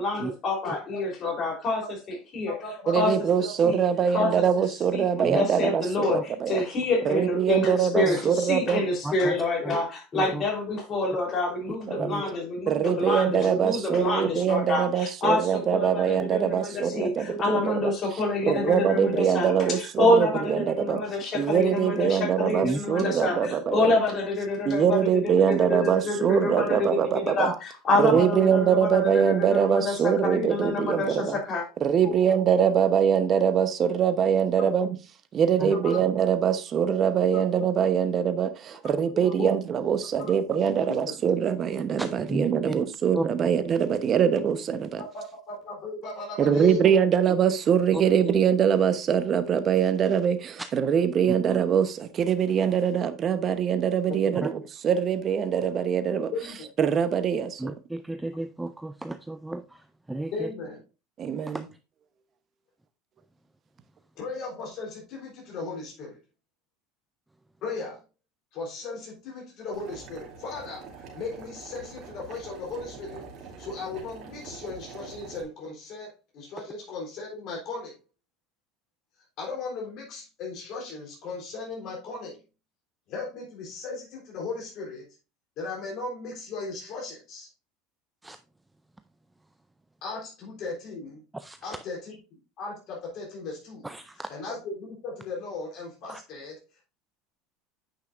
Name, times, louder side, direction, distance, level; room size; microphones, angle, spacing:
voice 1, 0.0-1.8 2.1-2.5 2.9-3.1 3.6-3.8 4.1-4.4 4.9-9.9 10.1-23.4 23.7-31.6, left 2 dB, 40° left, 3.6 m, -27 dB
voice 2, 0.7-1.0 1.5-1.9 2.5-3.1 3.3-3.5 5.3-5.4 7.0-7.4 9.7-9.8 10.5-10.8 11.9-12.3 13.1-13.2 15.7-15.8 17.3-17.6 18.6-18.7 19.7-19.8 20.5-20.6 21.1-21.2 21.9-22.0 22.4-22.7 23.3-23.4 24.9-25.0 25.7-25.8 28.2-28.3 32.0-32.2 34.6-34.7 35.6-36.0 37.3-37.4 39.1-39.5 40.2-40.3 40.9-41.2 45.0-46.8 54.1-54.4 56.3-56.7 60.3-60.8 64.2-66.2 67.6-68.0 68.5-78.0 79.4-82.4 83.1-85.0 85.6-87.5 90.0-91.2 91.6-92.2 92.6-93.9 94.2-96.6, left 3 dB, 55° left, 3.6 m, -37 dB
voice 3, 2.9-6.6 7.0-8.8 11.9-12.1 12.7-17.9 18.5-21.0 21.3-23.9 24.7-27.5 28.0-31.4 31.8-34.9 35.3-45.0 46.4-56.3 56.8-57.7 61.2-61.6, right 8 dB, 40° right, 0.9 m, -23 dB
voice 4, 9.0-9.4 9.6-9.8 10.1-10.4 12.0-12.2 22.6-22.8 28.1-28.2 35.6-35.7 42.0-42.8 43.1-43.3 47.9-48.0 54.4-54.5 57.6-60.5 61.5-61.6 88.2-88.4 91.3-91.6 93.8-94.3 96.1-96.2, right 2 dB, 10° right, 0.4 m, -33 dB
Boiling, 69.7-75.4, right 4 dB, 55° right, 2.7 m, -44 dB
9.3 x 5.7 x 2.5 m
supercardioid pair, 115°, 0 cm